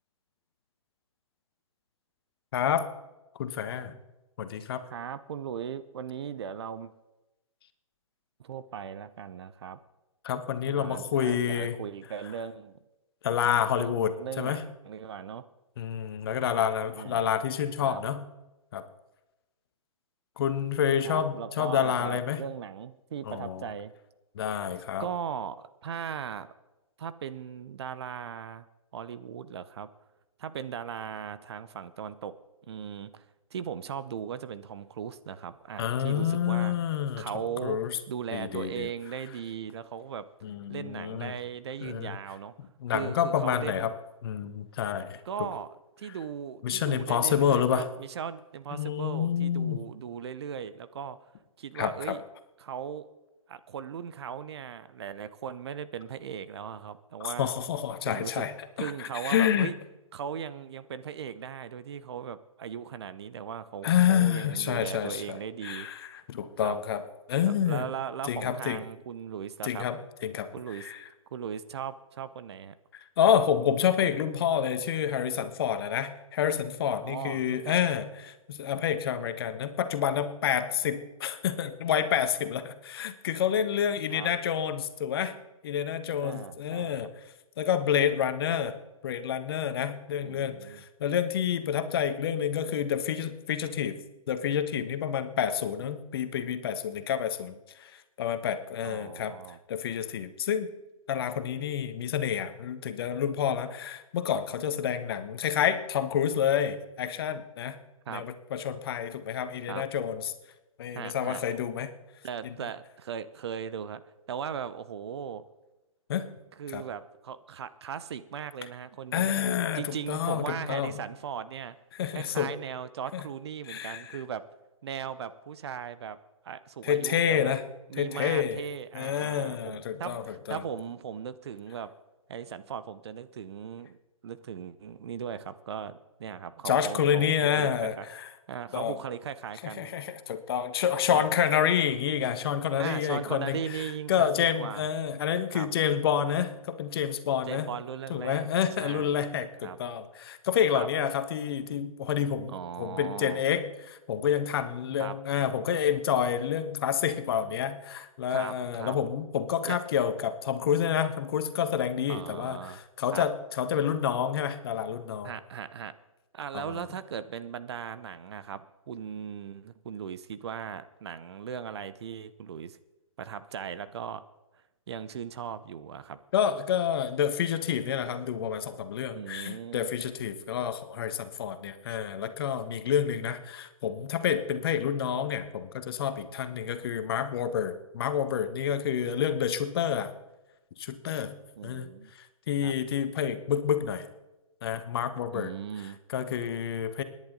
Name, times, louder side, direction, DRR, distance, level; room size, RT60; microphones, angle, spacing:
voice 1, 2.5-2.9 3.4-4.0 4.4-4.8 10.2-11.8 13.2-14.6 15.8-18.2 18.7-18.8 20.4-22.4 23.2-23.7 24.3-25.1 35.8-37.3 37.6-37.9 38.3-38.9 40.4-41.3 41.8-42.2 42.8-43.9 44.2-45.5 46.6-47.8 48.7-49.8 51.7-52.2 57.2-58.9 59.2-59.7 63.8-67.0 67.3-67.9 68.3-68.8 69.6-70.5 70.8-71.0 73.2-85.3 85.6-87.1 87.6-88.7 89.0-94.0 94.3-97.9 98.2-99.3 99.7-100.7 101.1-107.8 108.1-110.3 110.8-111.9 116.1-116.3 116.7-116.8 119.1-120.9 122.0-122.5 123.1-123.2 123.7-124.2 126.8-127.6 128.0-128.6 128.9-130.2 130.5-130.6 136.6-138.2 138.7-138.9 139.8-143.6 144.1-147.7 148.1-165.3 166.5-166.8 176.3-190.1 190.8-191.9 192.5-194.1 194.6-195.5 196.1-197.0, left 9 dB, 45° left, 10 dB, 1.4 m, -28 dB
voice 2, 4.9-6.9 8.4-9.8 10.6-12.8 13.7-15.4 16.9-17.3 17.8-18.0 21.0-23.9 25.0-25.6 25.8-26.5 27.0-28.7 28.9-29.9 30.4-32.3 32.7-33.2 33.5-36.7 37.2-37.8 38.1-40.2 40.7-42.5 42.9-43.9 45.2-45.7 46.0-51.2 51.6-52.2 52.6-53.1 53.5-57.5 58.0-58.5 58.8-59.7 60.1-65.9 66.6-66.8 67.5-69.9 70.5-70.9 71.3-72.7 77.0-77.8 84.1-84.3 86.2-86.9 90.2-90.8 98.8-99.6 108.1-108.3 109.7-109.8 110.9-111.4 112.2-114.0 114.3-115.4 116.5-119.3 119.7-121.8 122.1-124.4 124.8-126.2 126.4-127.6 127.9-131.9 132.3-134.0 134.2-138.1 138.5-139.9 141.1-141.2 142.8-144.8 145.5-145.7 147.5-148.5 148.8-149.2 149.6-149.8 150.7-150.9 152.5-153.4 155.0-155.2 158.3-159.0 159.6-159.8 162.1-162.8 163.1-163.3 165.2-165.9 166.3-172.8 173.2-174.2 174.9-176.2 179.1-179.9 191.6-192.1 192.6-192.7 195.3-196.0, right 8 dB, 50° right, 14 dB, 0.9 m, -38 dB
27.0 x 10.5 x 4.0 m, 1.0 s
figure-of-eight pair, 125°, 18 cm